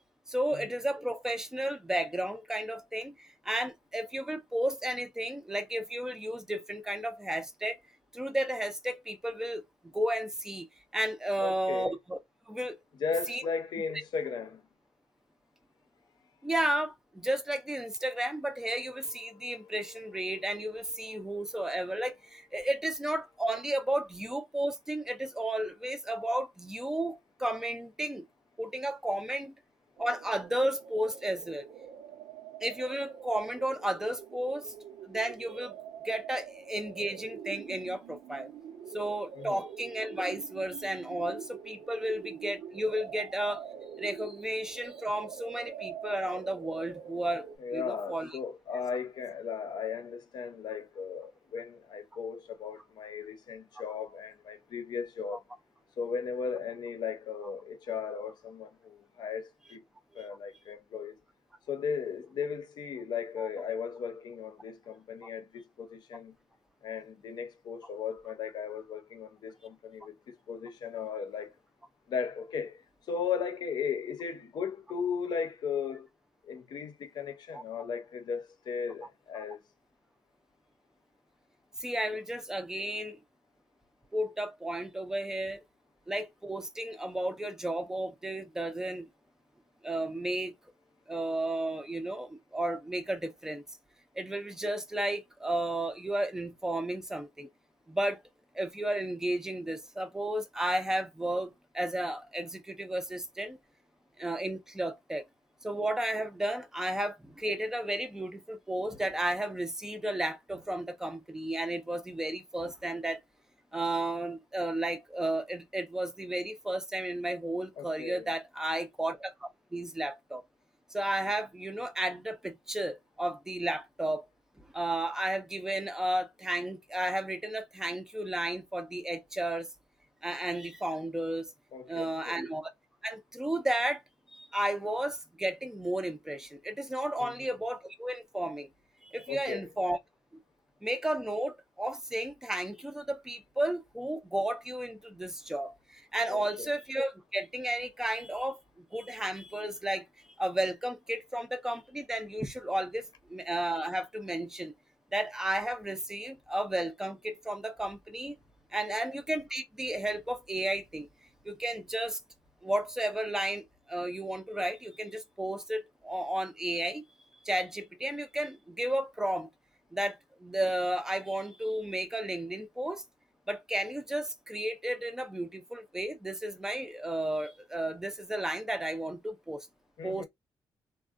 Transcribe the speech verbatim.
So it is a professional background kind of thing. And if you will post anything, like if you will use different kind of hashtag, through that hashtag people will go and see, and uh, Okay, will see. just like the Instagram. Yeah, just like the Instagram, but here you will see the impression rate, and you will see whosoever. Like i- it is not only about you posting, it is always about you commenting, putting a comment on others' post as well. If you will comment on others' post, then you will get a engaging thing in your profile. So Hmm. talking and vice versa and all. So people will be get you will get a recognition from so many people around the world who are you know Yeah, following so this. I can I understand like uh, when I post about my recent job and my previous job. So whenever any like uh, H R or someone who hires people uh, like employees, so they they will see like uh, I was working on this company at this position, and the next post about my like I was working on this company with this position or like that. Okay, so like eh, is it good to like uh, increase the connection or like uh, just stay as See, I will just again put a point over here. Like posting about your job update doesn't uh, make uh, you know or make a difference. It will be just like uh, you are informing something. But if you are engaging this, suppose I have worked as a executive assistant uh, in clerk tech. So what I have done, I have created a very beautiful post that I have received a laptop from the company, and it was the very first time that um, uh, like uh, it, it was the very first time in my whole career okay. that I got a company's laptop. So I have you know added a picture of the laptop. uh, I have given a thank I have written a thank you line for the H Rs uh, and the founders Okay, uh, okay. and all. And through that, I was getting more impression. It is not only Hmm. about you informing. If you are Okay. informed, make a note of saying thank you to the people who got you into this job. And also, Okay. if you're getting any kind of good hampers like a welcome kit from the company, then you should always uh, have to mention that I have received a welcome kit from the company. And and you can take the help of AI thing. You can just whatsoever line uh, you want to write, you can just post it o- on AI chat GPT, and you can give a prompt that the I want to make a LinkedIn post, but can you just create it in a beautiful way? This is my uh, uh, this is the line that I want to post post Hmm.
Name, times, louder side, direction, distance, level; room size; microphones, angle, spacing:
voice 1, 0.3-7.8 8.1-9.6 9.9-10.7 10.9-12.2 12.5-12.8 13.3-13.4 16.4-28.3 28.6-29.5 30.0-31.7 32.6-34.7 35.0-35.8 36.0-38.5 38.9-43.6 44.0-47.5 47.7-48.3 63.4-63.5 77.5-77.6 81.8-83.2 84.1-85.6 86.1-89.1 89.8-90.5 91.1-93.6 94.2-97.5 97.9-98.2 98.5-103.6 104.2-105.2 105.6-113.2 113.7-120.4 120.9-124.3 124.7-129.7 130.2-131.5 131.9-132.7 133.0-134.0 134.3-138.7 139.0-140.0 140.8-150.0 150.4-154.7 155.1-158.3 158.7-161.1 161.4-162.2 162.6-167.0 167.4-169.5 169.9-173.0 173.5-179.7 180.0-180.2, right 1 dB, 5° right, 0.5 m, -33 dB
voice 2, 11.4-11.9 12.9-14.6 19.2-21.6 39.4-39.6 47.6-55.4 56.0-59.8 60.1-61.2 61.7-66.3 66.8-71.5 72.1-76.1 76.4-79.6 117.8-118.3 131.7-132.4 137.2-137.5 139.3-139.7 146.3-146.7 180.0-180.2, left 6 dB, 60° left, 0.7 m, -37 dB
sound 1, 30.0-47.6, right 8 dB, 85° right, 0.7 m, -45 dB
3.5 x 2.1 x 2.4 m
wide cardioid pair, 175°, 8 cm